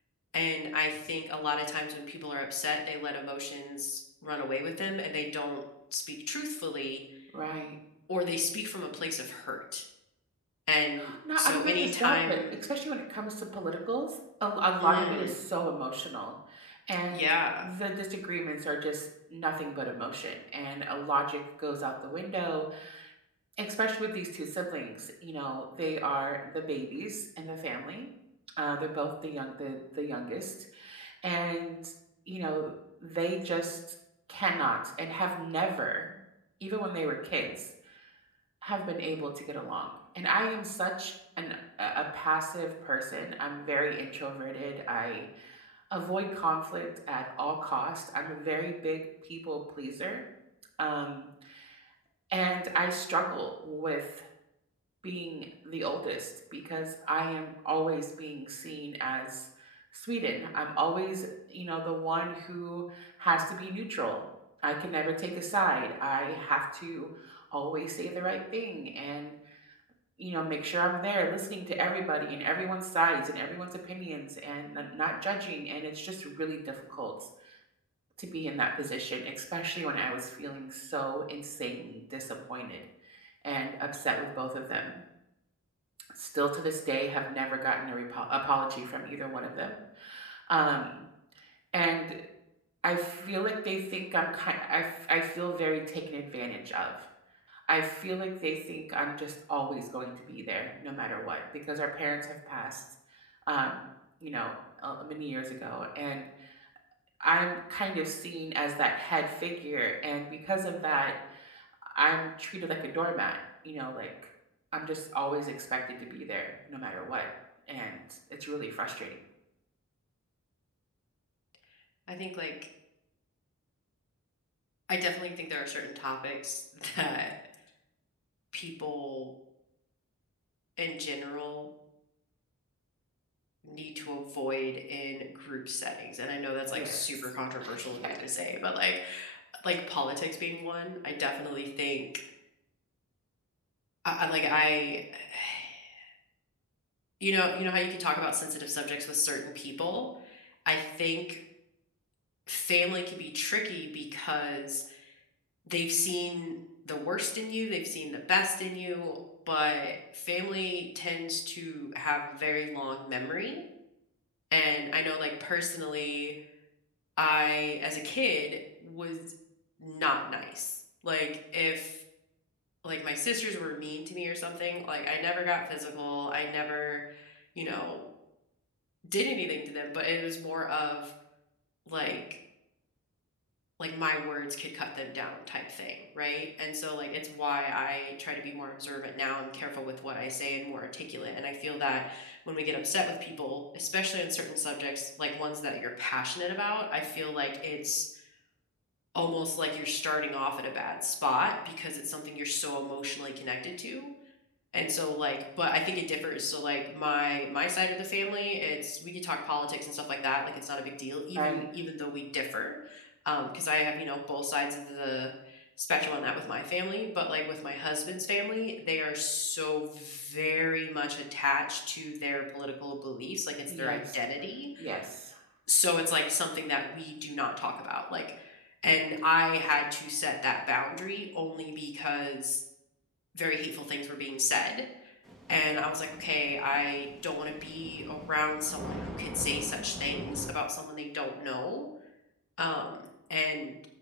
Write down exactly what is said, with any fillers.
And I think a lotta times when people are upset, they let emotions run away with them, and they don't speak truthfully, or they speak from a place of hurt. And Not so everybody is that, but anytime especially when it comes to politicals, a a lot of it is Mm. so emotional, and Yeah. the disagreements are just nothing but emotion, and, uh, logic goes out the window, especially with these two siblings, you know, they are the babies in the family, uh, they're both the young the the youngest, and, you know, they just cannot and have never, even when they were kids, have been able to get along, and I am such an a a passive person, I'm very introverted, I avoid conflict at all cost, I'm a very big people pleaser, um, and I struggle with being the oldest because I am always being seen as Sweden, I'm always, you know, the one who has to be neutral, I can never take a side, I have to always say the right thing and, you know, make sure I'm there listening to everybody and everyone's sides and everyone's opinions and n not judging, and it's just really difficult to be in that position, especially when I was feeling so insanely disappointed and upset with both of them. Still to this day, have never gotten a repo apology from either one of them, um, and I feel like they think I'm ki I f I feel very taken advantage of. I feel like they think I'm just always going to be there no matter what because our parents have passed, um, you know, uh, many years ago, and I'm kind of seen as that head figure, and because of that, I'm treated like a doormat, you know, like, I'm just always expected to be there no matter what, and it's really frustrating. I think, like I definitely think there are certain topics that people in general need to avoid in group settings, and I know that's, like, super Yes. controversial of me to Yes. say, but, like like, politics being one, I definitely think I I like, I you know you know how you can talk about sensitive subjects with certain people? I think family can be tricky because they've seen the worst in you, they've seen the best in you, but family tends to have very long memory, and I know, like, personally, I, as a kid, was not nice. Like, if, like, my sisters were mean to me or something, like, I never got physical, I never, you know, did anything to them, but it was more of, like like, my words could cut them down type thing, right? And so, like, it's why I try to be more observant now and careful with what I say and more articulate, and I feel that when we get upset with people, especially on certain subjects, like ones that you're passionate about, I feel like it's almost like you're starting off at a bad spot because it's something you're so emotionally connected to, and so, like but I think it differs, so, like, my my side of the family, it's we could talk politics and stuff like that, like, it's not a big deal even Right. even though we differ, um, 'cause I have, you know, both sides of the spectrum on that with my family, but, like, with my husband's family, they are so very much attached to their political beliefs, like, it's their Yes. identity. Yes. So it's, like, something that we do not talk about, like and I had to set that boundary only because very hateful things were being said, and I was like, "Okay, I don't wanna be around someone who can say such things about someone they don't know," um, and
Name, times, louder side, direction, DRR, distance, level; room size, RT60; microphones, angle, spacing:
voice 1, 0.3-5.6 5.9-7.0 8.1-9.8 10.7-12.5 14.8-15.3 17.1-17.7 122.1-122.5 124.9-127.3 128.5-129.3 130.8-131.7 133.6-142.1 144.0-146.1 147.2-151.4 152.5-155.1 155.7-156.6 156.8-159.2 159.5-163.6 164.5-166.3 167.2-169.2 169.8-170.7 171.0-172.0 172.8-178.0 179.1-181.1 181.9-182.2 183.8-198.1 199.1-204.1 204.7-225.0 225.7-232.6 233.3-235.1 235.5-241.9 242.6-243.0 243.3-243.8, left 3 dB, 85° left, 3 dB, 1.6 m, -32 dB
voice 2, 7.3-7.8 11.2-12.4 12.7-17.2 17.6-23.1 23.6-28.1 28.6-31.9 32.3-32.7 33.0-33.8 34.3-36.2 36.6-38.1 38.6-50.2 50.8-51.9 52.3-54.3 55.0-64.2 64.6-69.6 70.2-77.1 77.4-77.6 78.2-85.0 86.2-91.0 91.4-92.2 92.8-97.1 97.5-102.8 103.1-103.8 104.2-104.5 104.8-106.7 107.2-111.7 111.9-113.4 113.6-114.3 114.7-117.3 117.7-119.1 136.7-137.0 137.6-138.2 211.3-211.6 223.7-224.1 224.8-225.4, right 3 dB, 25° right, 1 dB, 1.5 m, -33 dB
Thunder / Rain, 235.3-240.5, equal, ahead, 1.1 m, -44 dB
13.5 x 6.6 x 3.3 m, 0.83 s
head